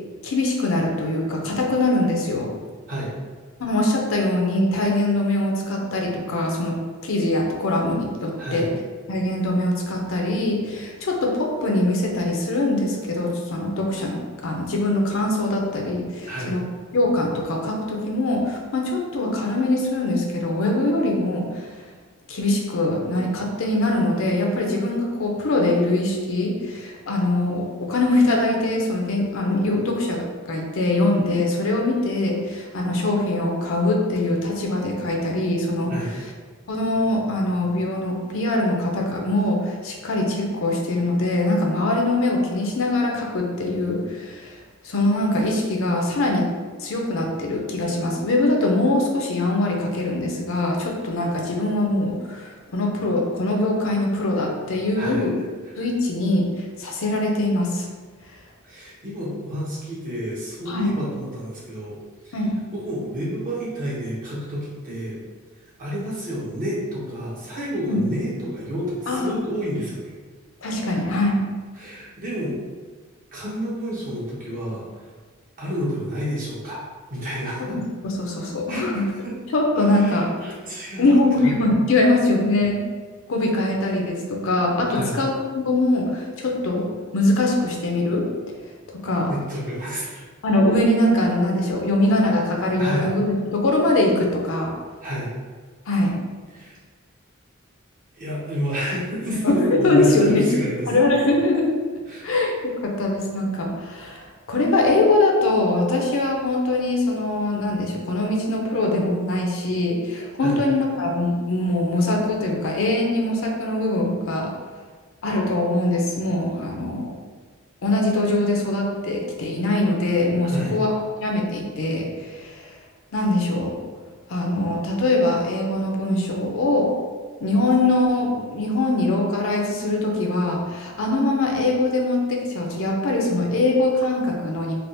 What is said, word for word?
厳しくなるというか、硬くなるんですよ。はい。あのおっしゃったように体言止めを使ったりとか、その記事やコラムによっはい。て体言止めを使ったり、ちょっとポップに見せたりするんですけど、その読者の、あの自分の感想だったり、そのはい。評価とかを書くときも、まあ、ちょっとは軽めにするんですけど、ウェブよりも厳しくなり勝手になるので、やっぱり自分がこうプロでいる意識、あのお金もいただいて、そのであの読者がいて読んで、それを見てあの商品を買うっていう立場で書いたり、そのはい。このあの美容の ピーアール の方がもしっかりチェックをしているので、なんか周りの目を気にしながら書くっていう、そのなんか意識がさらに強くなってる気がします。ウェブだともう少しやんわり書けるんですが、ちょっとなんか自分はもうこのプロ、この業界のプロだっていはい。うスイッチにさせられています。今のお話聞いて、そういえばはい。と思ったんですけど、はい。僕もウェブ媒体で書くときって、ありますよねとか、最後がうん。ねとか用途がすごくあ、多いんですよね。確かに。はでも、紙の文章の時は、あるのではないでしょうかみたいな。い。そうそうそうそう。ちょっとなんか、日本語にも違いますよね。語尾変えたりですとか、あと使はう単語もちょっと難しくしてみるとい。めっちか、ゃわかります。あの上になんか、なんでしょう、読み仮名がかかるような部はい。分のところまで行くとか、はい。はい。いや、今、すごくそうですよ同じ気持ちがありね。あます。れあれ。よかったです。なんか、これが英語だと、私は本当にその、なんでしょう、この道のプロでもないし、本当にはい。なんかもう模索というか、永遠に模索の部分があると思うんです。もう、あの、同じ土壌で育ってきていないので、もうそこはい。は諦めていて、なんでしょう。あの、例えば英語の文章を日本の、日本にローカライズするときは、あのまま英語で持ってきちゃうと、やっぱりその英語感覚の日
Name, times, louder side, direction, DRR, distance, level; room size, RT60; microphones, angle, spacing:
voice 1, 0.2-2.5 3.6-6.8 7.0-8.7 9.1-16.6 16.9-21.7 22.3-35.9 36.7-44.6 44.8-46.5 46.8-55.3 55.8-57.9 60.7-60.9 62.3-62.5 67.8-68.0 69.1-69.4 70.6-71.4 77.6-79.0 79.5-80.3 81.0-82.8 83.3-88.3 88.9-89.3 90.4-94.7 95.9-96.2 99.3-100.5 100.9-101.7 102.2-114.5 115.2-117.1 117.8-122.7 123.1-123.8 124.3-126.9 127.4-134.7, left 2 dB, 65° left, 1 dB, 0.5 m, -22 dB
voice 2, 54.9-55.3 55.6-55.7 58.6-62.0 62.2-62.4 62.7-65.2 65.8-70.1 70.9-71.0 71.8-72.6 73.3-75.1 75.6-76.8 77.1-77.8 78.7-79.3 79.9-81.7 84.9-85.2 89.1-90.2 92.8-93.1 95.0-95.3 96.5-96.8 98.1-101.0 102.1-102.3 110.4-110.6 120.5-120.8, equal, 40° right, -6 dB, 1.0 m, -30 dB
3.4 x 2.4 x 2.7 m, 1.5 s
head